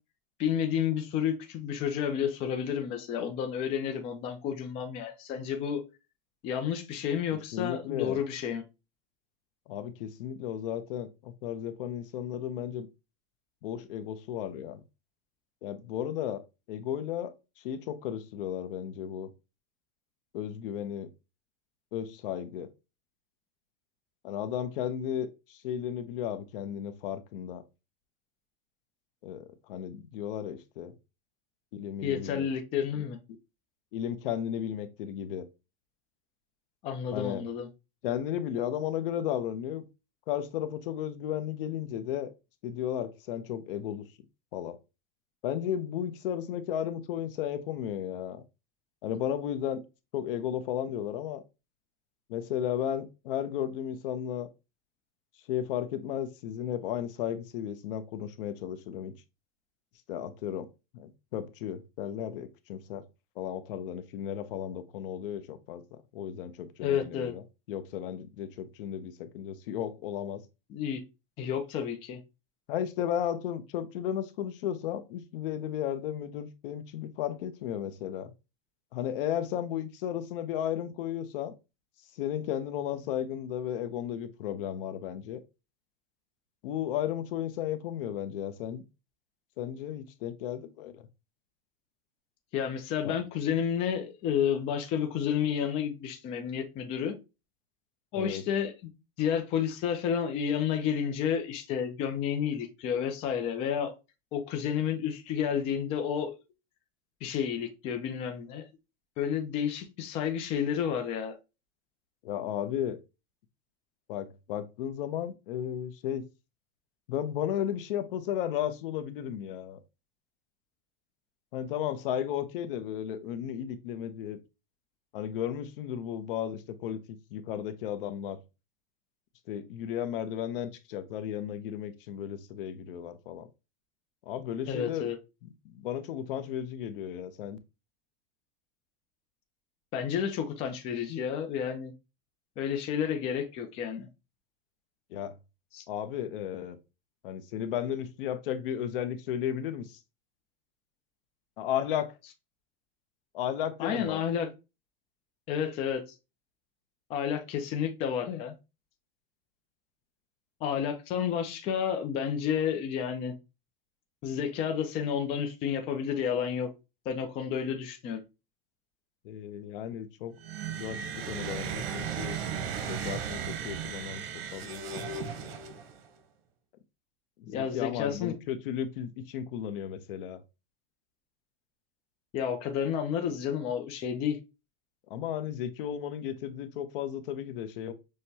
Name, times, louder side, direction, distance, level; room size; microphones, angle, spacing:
voice 1, 0.4-5.8 6.4-8.6 32.0-33.2 36.8-37.7 66.8-67.3 70.7-71.0 71.4-72.2 92.5-97.2 98.1-98.7 99.2-103.9 104.3-106.4 107.2-108.7 109.2-111.4 134.7-135.2 139.9-141.9 142.6-144.1 145.7-145.8 153.8-154.5 155.5-156.0 157.1-158.5 160.6-163.3 164.2-166.7 167.1-168.2 177.5-178.3 182.3-184.4, left 8 dB, 20° left, 0.4 m, -30 dB
voice 2, 7.5-8.2 9.7-12.9 13.6-14.8 15.6-16.4 16.7-19.3 20.3-21.1 21.9-22.7 24.2-27.6 29.2-30.9 31.7-32.5 32.9-33.0 33.9-35.5 37.1-37.4 38.0-39.8 40.3-42.3 42.6-44.0 44.5-44.8 45.4-48.4 49.0-49.8 50.1-51.4 52.3-54.5 55.5-59.1 60.1-60.7 60.9-63.0 63.4-67.4 67.7-70.4 72.7-78.3 78.9-81.5 82.1-85.4 86.6-88.8 89.6-91.1 93.0-93.2 98.1-98.4 112.2-113.0 114.1-116.3 117.1-119.8 121.5-124.4 125.1-127.0 127.3-128.4 129.5-133.5 134.3-135.1 135.4-137.6 145.1-145.4 145.9-146.8 147.2-150.0 151.6-152.2 153.3-154.2 169.2-170.3 170.7-172.4 172.8-174.2 174.5-175.2 177.4-180.4 185.1-187.9, left 10 dB, 65° left, 0.6 m, -34 dB
sound 1, 170.4-176.1, right 7 dB, 85° right, 1.0 m, -36 dB
6.3 x 2.1 x 2.7 m
supercardioid pair, 170°, 29 cm